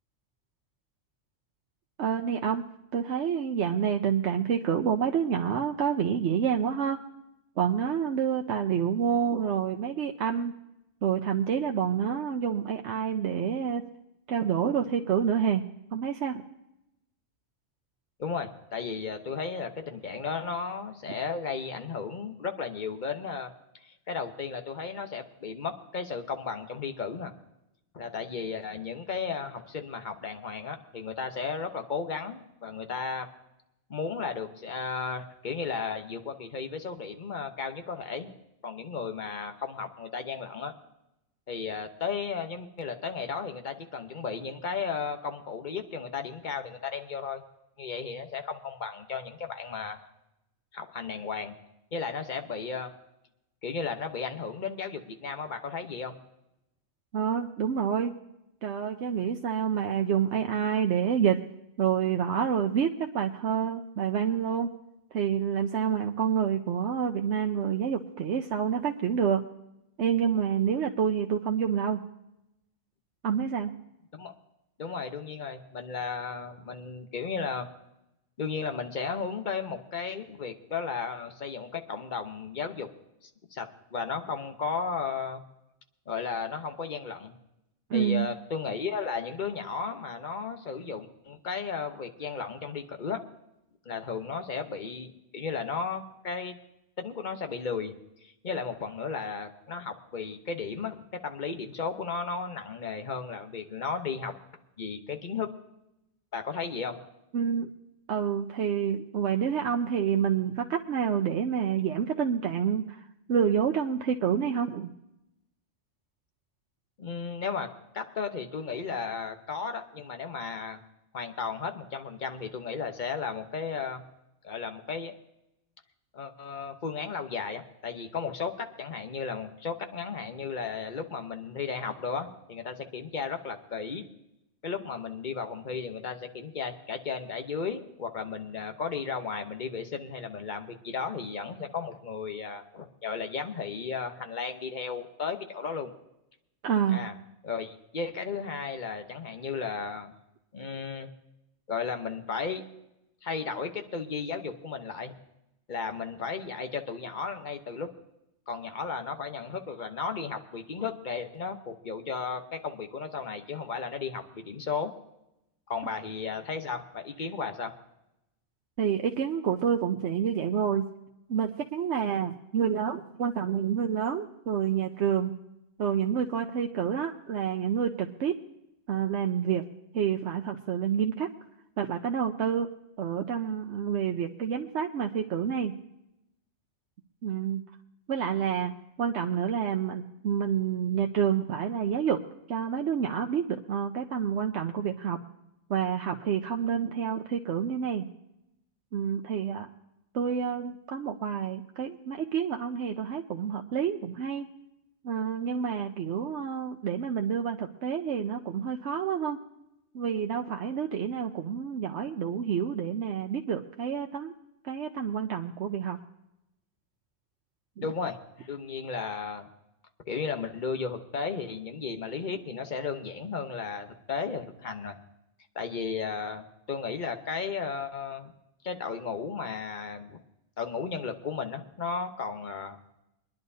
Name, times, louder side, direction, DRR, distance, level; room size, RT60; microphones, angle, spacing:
voice 1, 2.0-7.0 7.6-10.5 11.0-13.8 14.3-15.6 15.9-16.4 57.1-58.1 58.6-61.4 61.8-64.7 65.1-69.4 70.0-72.0 73.2-73.7 87.9-88.3 107.3-107.7 108.1-114.9 146.6-147.0 168.8-170.9 171.3-175.3 175.8-178.4 178.9-179.6 179.9-181.3 181.8-182.7 183.0-185.8 187.2-187.6 188.1-192.2 192.5-195.2 195.7-198.1 198.9-199.7 200.1-204.5 205.0-209.4 209.9-214.3 214.6-216.0 217.8-217.9, right 8 dB, 85° right, 4 dB, 1.0 m, -28 dB
voice 2, 18.2-23.5 23.8-27.3 27.9-33.3 33.9-38.3 38.6-40.7 41.5-47.4 47.8-50.0 50.7-51.5 51.9-52.9 53.6-56.2 74.1-74.3 74.8-77.7 78.4-82.9 83.2-85.4 86.1-87.4 87.9-93.2 93.8-96.6 97.0-97.9 98.2-104.3 104.8-105.5 106.3-107.0 117.0-117.7 117.9-120.8 121.1-124.0 124.4-125.1 126.1-134.0 134.6-145.9 146.9-147.1 147.4-150.1 150.5-151.1 151.7-152.6 153.2-155.1 155.7-157.9 158.5-164.9 165.7-167.7 217.8-219.5 220.1-225.0 225.5-228.3 228.6-230.2 230.6-232.8, left 5 dB, 45° left, 7 dB, 1.1 m, -34 dB
24.0 x 10.5 x 2.7 m, 0.88 s
omnidirectional pair, 1.1 m